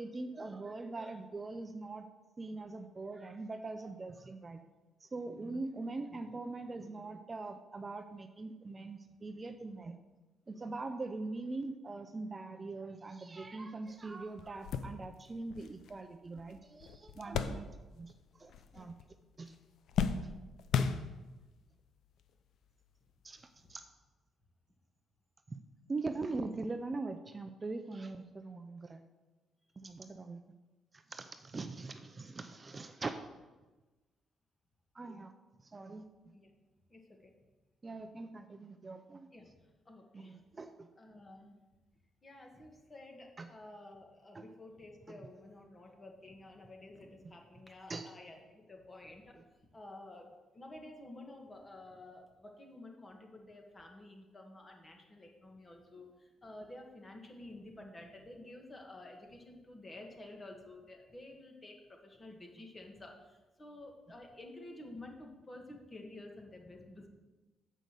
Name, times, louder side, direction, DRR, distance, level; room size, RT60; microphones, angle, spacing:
voice 1, 0.0-2.1 2.4-4.6 5.0-10.0 10.5-19.0 19.4-19.6 20.2-20.3 20.7-21.0 23.2-23.8 25.5-25.6 25.9-29.1 29.8-30.4 30.9-33.1 34.9-35.3 35.6-36.0 37.8-39.3 40.1-40.9 43.4-43.5 44.3-44.5 45.1-45.2 47.9-48.1 49.3-49.4, right 3 dB, 30° right, 7 dB, 0.5 m, -42 dB
sound 1, 13.9-14.0 14.4-18.2 18.4-19.2 19.5-21.5 22.3-22.4 23.7-23.8, left 6 dB, 75° left, 0.5 m, -37 dB
voice 2, 36.9-37.3 39.3-39.5 39.8-40.4 41.0-41.5 42.2-49.3 49.7-67.1, left 2 dB, 25° left, 2 dB, 1.7 m, -51 dB
7.6 x 5.2 x 6.6 m, 1.2 s
cardioid pair, 90°, 0 cm